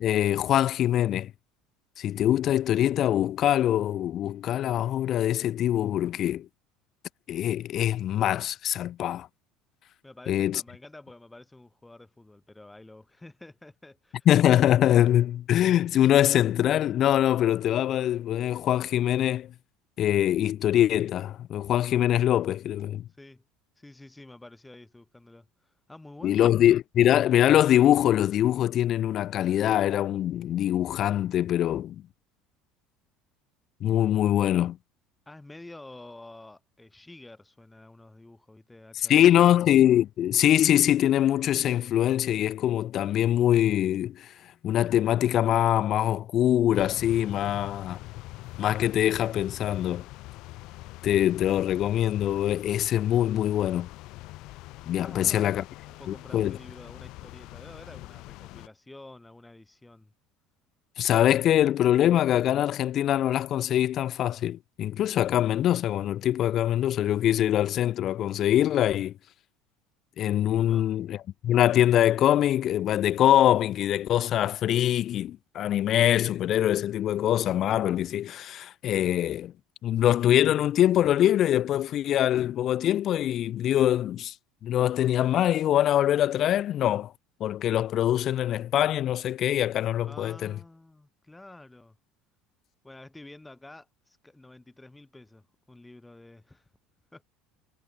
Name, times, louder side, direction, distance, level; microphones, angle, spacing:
voice 1, 0.0-1.3 2.0-6.5 7.3-9.3 10.3-10.6 14.3-19.5 20.0-23.1 26.2-32.0 33.8-34.8 39.1-44.3 44.6-48.0 48.6-50.1 51.0-53.9 54.8-55.6 56.1-56.6 61.0-69.1 70.2-71.2 71.4-79.5 79.8-84.3 84.6-87.1 87.4-90.5, left 12 dB, 45° left, 0.8 m, -23 dB
voice 2, 10.0-14.3 23.2-23.4 23.8-26.6 35.3-39.6 55.0-60.1 70.6-70.9 90.0-92.0 92.8-96.7 97.1-97.2, left 2 dB, 10° left, 7.8 m, -49 dB
sound 1, 46.7-58.7, left 20 dB, 65° left, 1.6 m, -43 dB
supercardioid pair, 120°, 0 cm